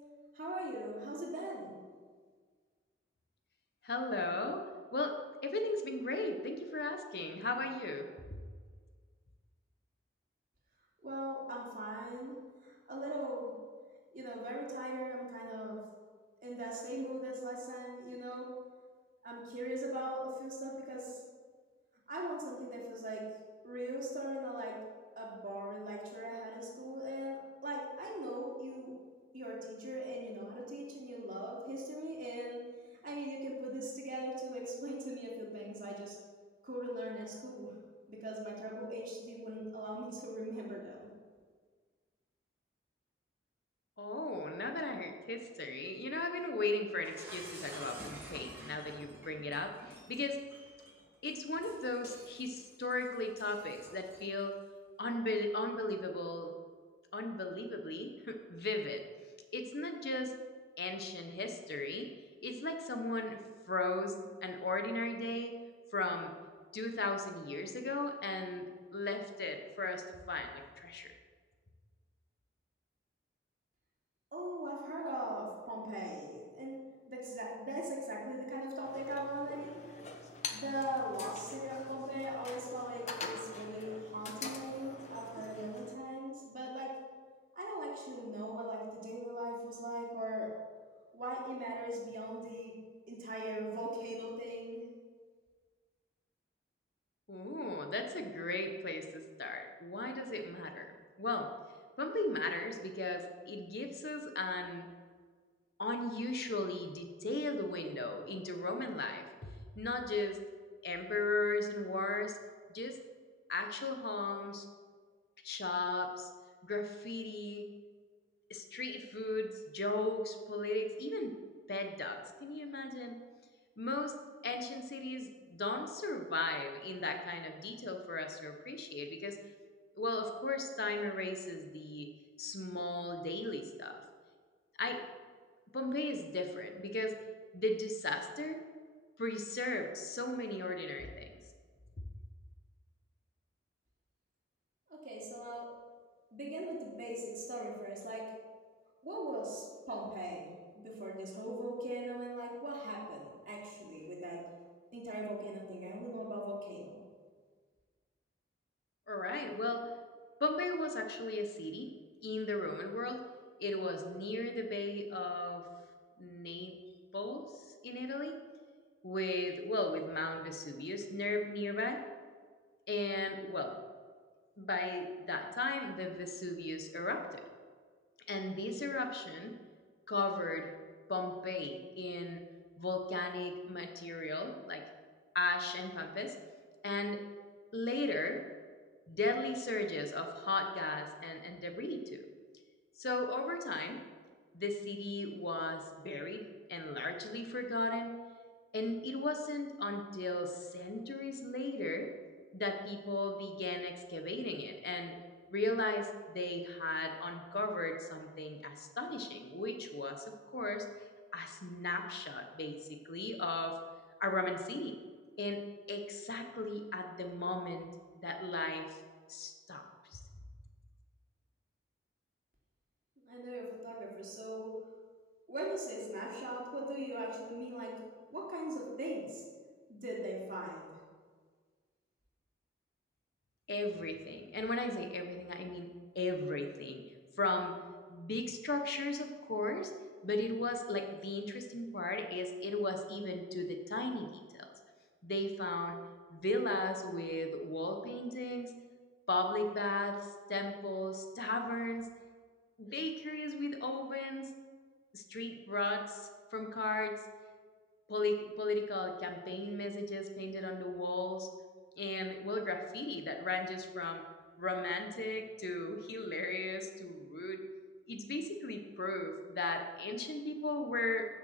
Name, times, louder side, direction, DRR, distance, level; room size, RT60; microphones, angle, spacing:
voice 1, 0.3-1.7 11.0-13.5 14.1-15.8 16.4-18.5 19.2-21.2 22.1-23.2 23.6-24.8 25.1-28.9 29.3-32.6 33.0-36.2 36.6-37.7 38.1-41.1 74.3-76.8 77.1-79.7 80.5-86.9 87.5-90.5 91.1-92.7 93.1-94.9 144.9-145.7 146.3-148.3 149.0-154.4 154.9-157.0 223.2-224.7 225.5-228.0 228.3-229.4 229.9-230.9, right 1 dB, 50° right, -3 dB, 3.2 m, -41 dB
voice 2, 3.8-4.6 4.9-5.1 5.4-8.1 44.0-50.4 51.2-54.5 55.0-56.5 57.1-59.0 59.5-60.3 60.8-62.1 62.4-63.4 63.7-65.5 65.9-66.3 66.7-68.7 68.9-71.1 97.3-101.5 102.0-104.9 105.8-109.2 109.8-110.4 110.8-112.4 112.7-113.0 113.5-114.7 115.4-116.3 116.6-117.6 118.5-121.3 121.7-123.1 123.8-124.1 124.4-129.4 129.9-132.1 132.4-134.0 134.8-135.0 135.7-137.1 137.5-138.6 139.2-141.4 159.1-159.8 160.4-161.9 162.2-163.2 163.6-165.6 166.2-166.7 167.1-167.4 167.8-168.3 169.0-172.0 172.9-173.7 174.6-177.4 178.3-179.5 180.1-180.7 181.1-182.4 182.8-184.8 185.3-186.3 186.8-187.2 187.7-188.4 189.1-192.2 193.0-194.0 194.5-196.4 196.7-198.1 198.7-202.1 202.5-205.1 205.5-210.8 211.3-212.8 213.1-213.8 214.2-214.9 215.4-215.6 215.9-217.9 218.2-219.0 219.3-219.8 220.1-220.2 233.7-235.9 236.1-237.0 237.4-237.7 238.1-239.9 240.2-244.7 245.2-246.0 246.3-248.7 249.3-252.1 252.8-254.5 255.1-257.1 258.1-261.5 262.0-264.2 264.6-267.6 268.1-271.3, left 2 dB, 60° left, 6 dB, 1.1 m, -37 dB
Shatter, 47.0-54.4, right 1 dB, 10° right, 2.3 m, -51 dB
sound 1, 78.8-85.9, left 4 dB, 40° left, 1.0 m, -45 dB
15.5 x 7.0 x 5.8 m, 1.5 s
head